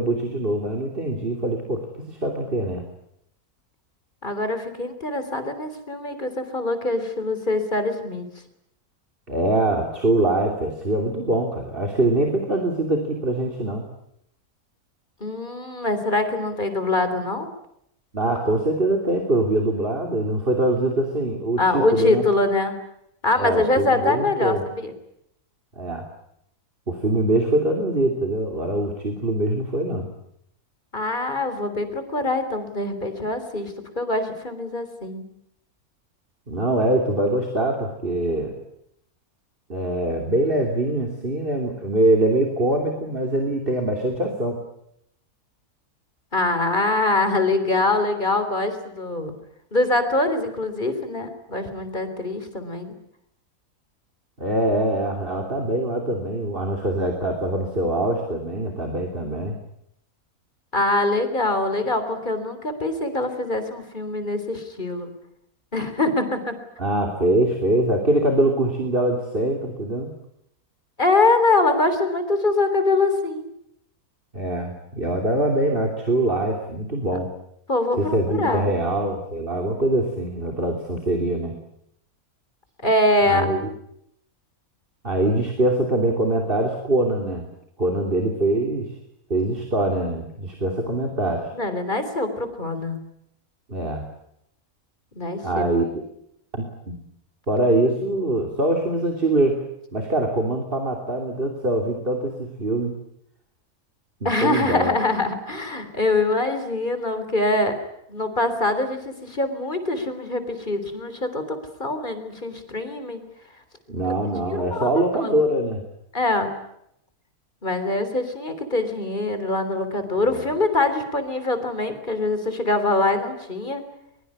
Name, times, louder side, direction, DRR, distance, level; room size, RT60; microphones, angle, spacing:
voice 1, 0.0-2.8 9.3-13.8 18.1-22.2 23.4-24.6 25.8-26.1 26.9-30.1 36.5-38.5 39.7-44.6 54.4-59.5 66.8-70.1 74.3-77.3 78.0-81.5 83.2-83.7 85.0-87.4 87.8-88.9 89.3-91.5 93.7-94.0 95.4-96.0 96.5-97.0 97.5-99.6 99.9-102.9 104.2-104.9 113.9-115.8 120.3-120.5, right 1 dB, 35° right, 2 dB, 3.3 m, -23 dB
voice 2, 4.2-8.3 15.2-17.5 21.6-22.7 23.2-24.6 24.8-24.9 30.9-35.2 46.3-49.3 49.7-52.9 60.7-65.1 65.7-66.6 71.0-73.5 77.7-78.7 82.8-83.5 91.5-93.0 95.2-95.6 104.2-107.8 108.1-113.3 114.5-114.9 115.2-115.3 116.1-116.5 117.6-123.8, left 2 dB, 30° left, 9 dB, 3.8 m, -24 dB
23.0 x 22.5 x 9.8 m, 0.75 s
omnidirectional pair, 1.5 m